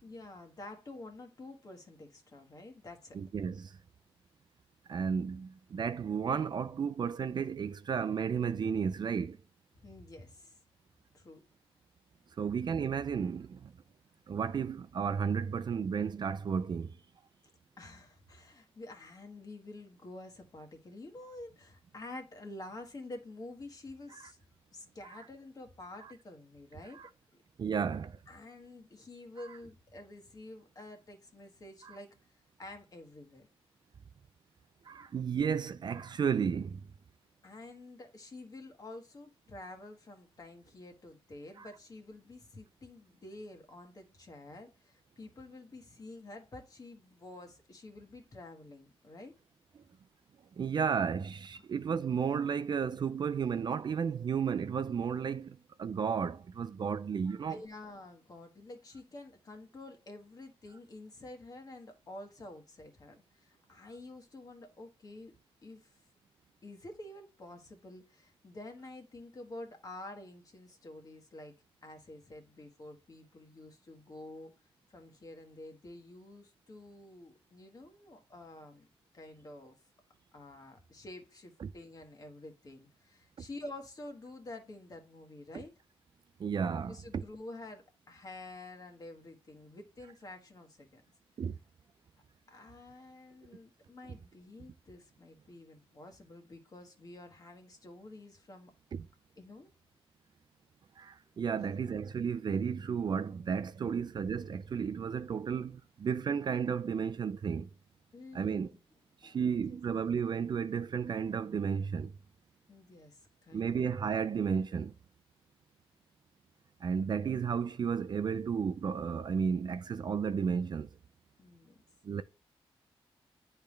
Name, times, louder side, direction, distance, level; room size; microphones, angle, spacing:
voice 1, 0.0-3.2 9.8-10.6 11.1-11.4 17.8-24.4 24.7-27.0 28.3-32.1 32.6-33.5 37.4-49.3 57.5-65.3 65.6-65.9 66.6-71.5 71.8-74.5 74.9-78.9 79.1-79.8 80.3-85.7 86.9-91.0 92.5-98.7 99.4-99.7 101.6-102.0 108.1-108.8 109.2-109.4 109.7-109.8 112.7-113.8 121.4-121.8, left 2 dB, 35° left, 1.5 m, -49 dB
voice 2, 3.1-3.8 4.9-9.4 12.4-13.7 14.3-16.9 25.1-25.2 26.9-27.1 27.6-28.2 31.8-31.9 34.9-36.9 41.6-41.7 50.6-57.6 81.6-81.7 85.5-85.6 86.4-87.2 91.4-91.6 98.9-99.1 101.0-107.7 108.3-108.7 109.2-112.1 113.5-114.9 116.8-120.9 122.0-122.2, right 6 dB, 45° right, 0.4 m, -33 dB
10.5 x 3.5 x 3.2 m
wide cardioid pair, 125°, 10 cm